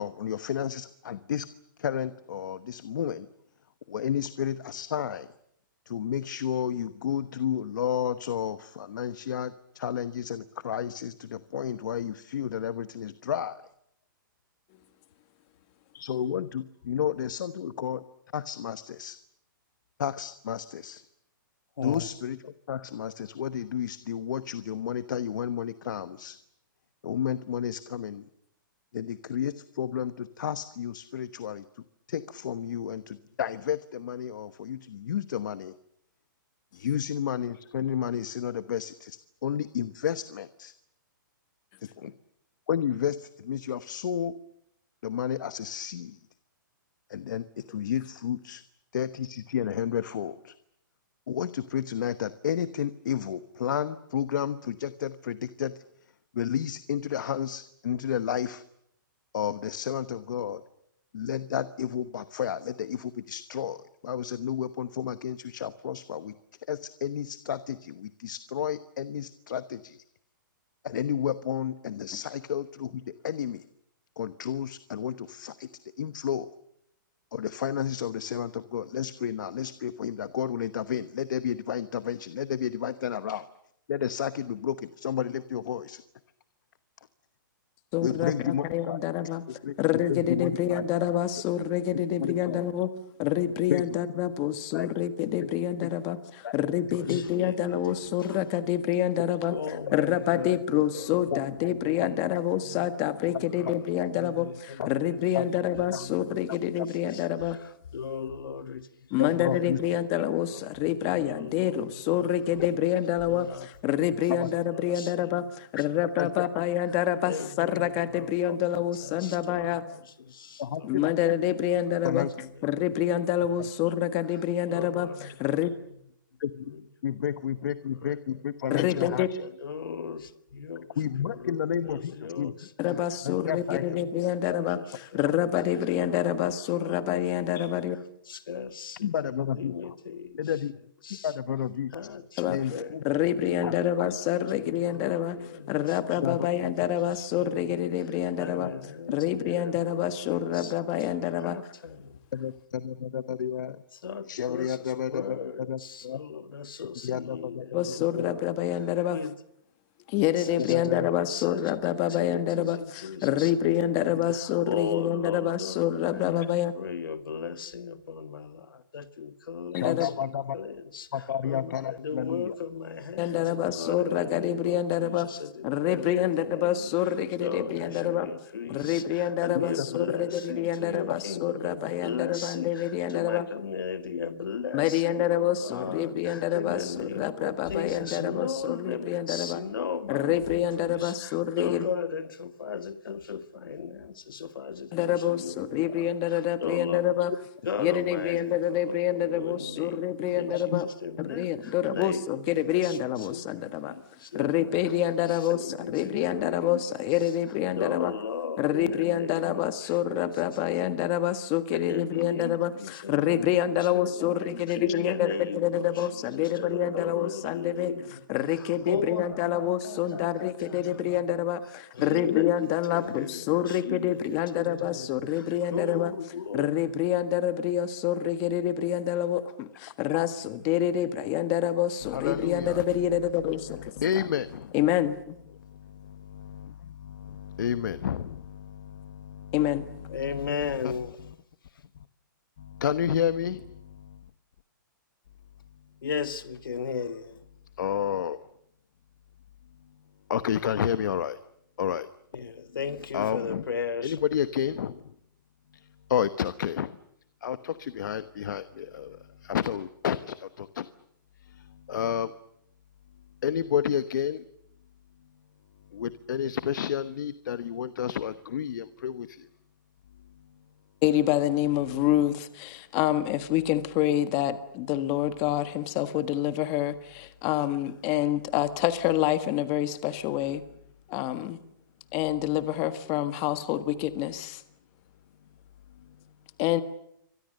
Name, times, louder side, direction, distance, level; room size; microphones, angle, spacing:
voice 1, 0.0-1.5 1.8-3.3 3.9-5.3 5.9-13.5 15.9-18.0 18.3-19.2 20.0-21.0 21.8-22.4 22.7-26.4 27.0-28.2 28.9-31.6 32.1-35.7 36.7-40.7 42.0-42.1 42.7-44.3 45.0-46.2 47.1-48.6 48.9-50.5 51.3-55.7 56.3-58.6 59.3-60.6 61.1-63.8 64.0-66.3 66.7-69.9 70.8-73.6 74.2-75.7 76.0-76.5 77.3-83.4 83.9-86.0 88.0-89.0 89.6-89.7 90.1-90.8 92.2-92.6 93.7-93.8 94.7-94.9 95.8-95.9 96.4-96.5 97.1-97.2 101.3-101.4 105.3-105.4 105.9-106.0 109.2-109.8 114.4-114.5 116.2-116.5 120.6-120.8 122.0-122.3 126.4-126.7 127.0-129.3 131.0-132.5 132.8-133.0 133.2-133.8 137.6-137.7 139.0-139.7 140.4-140.7 141.2-141.9 142.5-143.0 143.6-143.7 146.2-146.4 152.3-153.8 154.3-156.2 157.0-158.2 160.7-161.1 169.7-170.6 171.1-172.5 179.5-179.9 200.7-200.8 232.1-232.8 234.0-234.7 235.7-239.5 242.6-244.2 247.8-248.4 250.3-251.4 251.8-252.1 253.1-253.6 254.0-255.0 256.1-257.0 257.4-259.2 259.4-260.8 261.9-262.3 263.4-264.4 265.9-269.4, left 9 dB, 65° left, 1.1 m, -31 dB
voice 2, 21.8-22.1 96.9-98.4 99.5-103.9 104.1-106.4 106.9-108.9 109.3-109.9 110.2-112.7 113.3-114.1 114.5-115.5 115.9-116.5 117.2-121.1 121.7-122.0 122.4-122.9 123.8-124.0 124.7-125.4 125.6-125.8 126.5-128.8 129.4-132.7 133.4-134.9 135.1-135.3 136.0-136.4 136.8-137.0 138.3-140.6 141.0-141.3 141.9-144.1 144.4-147.0 147.3-147.7 148.4-150.7 151.4-152.2 153.9-158.4 159.1-159.3 160.4-160.7 161.2-176.9 177.4-197.1 197.6-203.0 203.3-204.8 205.3-206.8 207.7-210.6 211.7-218.2 218.5-221.3 221.9-226.7 240.1-241.2 246.0-247.4 252.3-254.2, left 7 dB, 85° left, 2.0 m, -37 dB
voice 3, 87.9-89.4 89.8-92.9 93.2-99.6 99.9-107.6 109.1-119.8 120.8-122.3 122.6-125.7 128.7-129.3 132.8-138.0 142.4-142.7 143.0-148.7 149.1-151.6 157.7-159.2 160.1-166.7 169.7-170.1 173.2-175.3 175.6-178.3 178.7-183.5 184.7-189.6 190.1-191.9 194.9-197.3 197.8-200.9 201.2-203.9 204.3-208.1 208.6-217.9 218.3-226.1 226.5-234.3 234.7-235.4 239.5-239.8 271.0-280.6 281.1-281.6 282.1-284.6 286.6-286.8, left 12 dB, 25° left, 1.6 m, -27 dB
29.0 x 24.5 x 6.7 m
hypercardioid pair, 160°, 11 cm